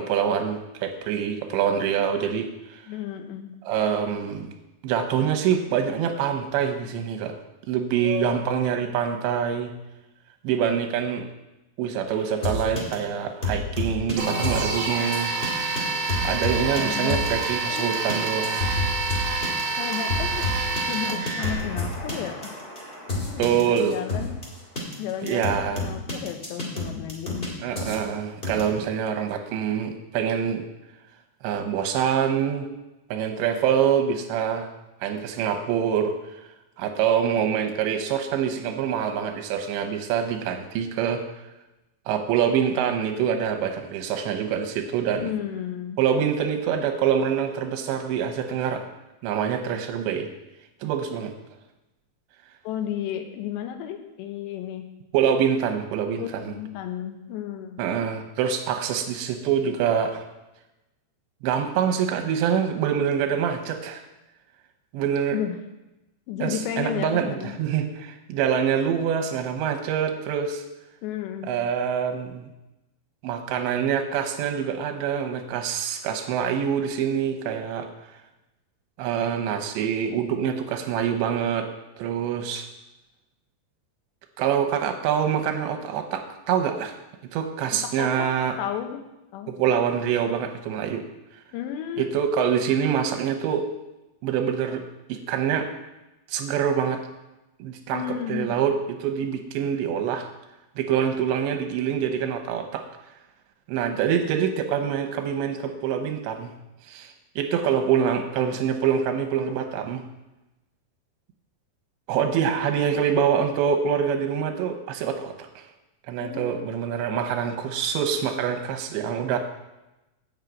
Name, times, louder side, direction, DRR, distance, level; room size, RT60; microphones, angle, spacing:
voice 1, 0.0-2.8 3.6-4.5 4.8-7.4 7.7-9.7 10.4-11.3 11.8-15.3 16.2-18.7 23.4-24.0 25.2-25.9 27.6-30.6 31.4-32.7 33.1-34.7 35.0-36.1 36.8-41.2 42.1-45.3 46.0-48.8 49.2-50.3 50.8-51.3 55.1-56.5 57.8-60.3 61.4-64.0 64.9-65.4 66.4-70.6 71.5-72.5 73.2-77.9 79.0-81.7 82.0-82.7 84.4-87.0 87.3-88.6 89.5-91.0 92.0-93.7 94.2-94.8 95.1-95.7 96.3-97.0 97.6-100.3 100.8-102.9 103.7-106.5 106.9-110.0 112.1-115.6 116.1-119.4, right 8 dB, 90° right, 4 dB, 3.3 m, -25 dB
voice 2, 2.9-3.6 7.9-8.4 16.7-17.2 17.7-17.9 19.7-20.5 20.9-22.5 23.3-24.3 25.0-27.5 28.7-28.8 45.2-46.0 52.6-54.8 56.2-57.9 65.3-65.6 66.3-67.5 71.0-71.5 87.7-88.3 88.6-89.0 89.3-89.5 91.5-92.1 97.9-98.5 116.2-116.7, left 10 dB, 85° left, 6 dB, 3.1 m, -33 dB
sound 1, 12.4-12.9 13.4-14.1 14.4-14.6 15.1-15.5 15.7-15.8 16.1-17.4 17.7-24.4 24.7-24.9 25.3-27.5 27.7-27.9 28.4-28.6, left 2 dB, 50° left, 0.6 m, -29 dB
sound 2, 14.2-21.5, right 3 dB, 50° right, 2.6 m, -28 dB
9.0 x 5.6 x 8.1 m, 0.97 s
omnidirectional pair, 5.0 m